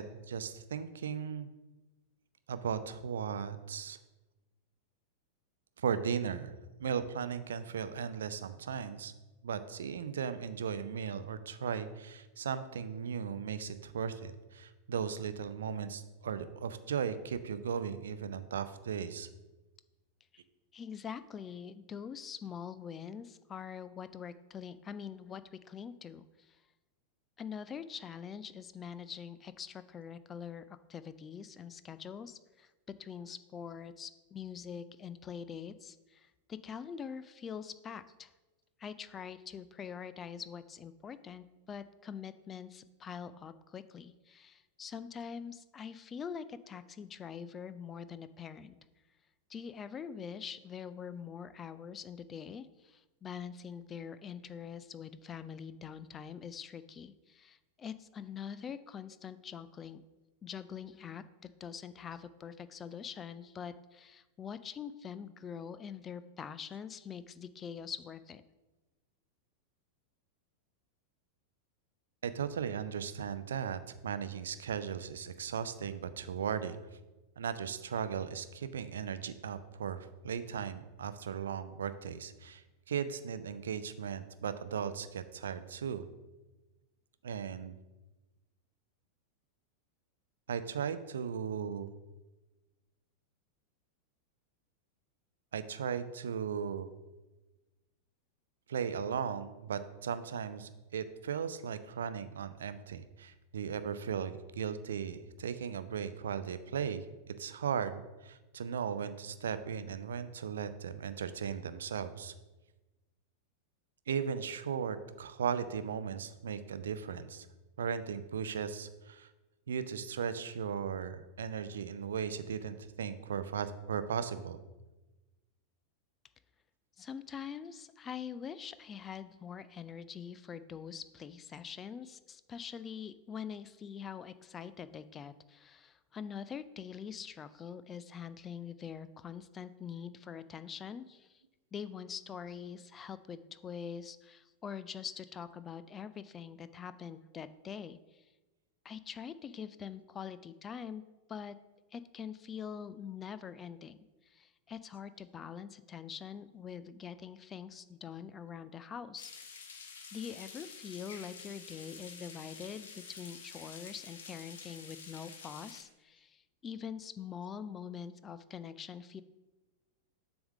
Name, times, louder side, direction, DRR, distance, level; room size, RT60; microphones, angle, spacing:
voice 1, 0.0-1.5 2.5-4.0 5.8-6.5 6.8-9.1 9.4-19.3 72.2-76.8 77.4-86.1 87.2-87.7 90.5-91.9 95.5-96.9 98.7-112.3 114.1-117.5 117.8-119.3 119.7-124.6 141.9-142.0, right 7 dB, 65° right, 12 dB, 0.5 m, -37 dB
voice 2, 20.7-26.6 27.4-32.7 33.0-38.3 38.8-48.8 49.5-60.0 60.4-68.4 127.0-141.4 141.7-148.3 148.8-151.0 151.3-151.6 151.9-159.3 159.6-159.7 160.1-169.2, left 7 dB, 25° left, 13 dB, 0.3 m, -44 dB
sound 1, 159.2-165.8, left 5 dB, 65° left, 0.9 m, -49 dB
7.8 x 3.5 x 6.3 m, 1.1 s
figure-of-eight pair, 90°, 0 cm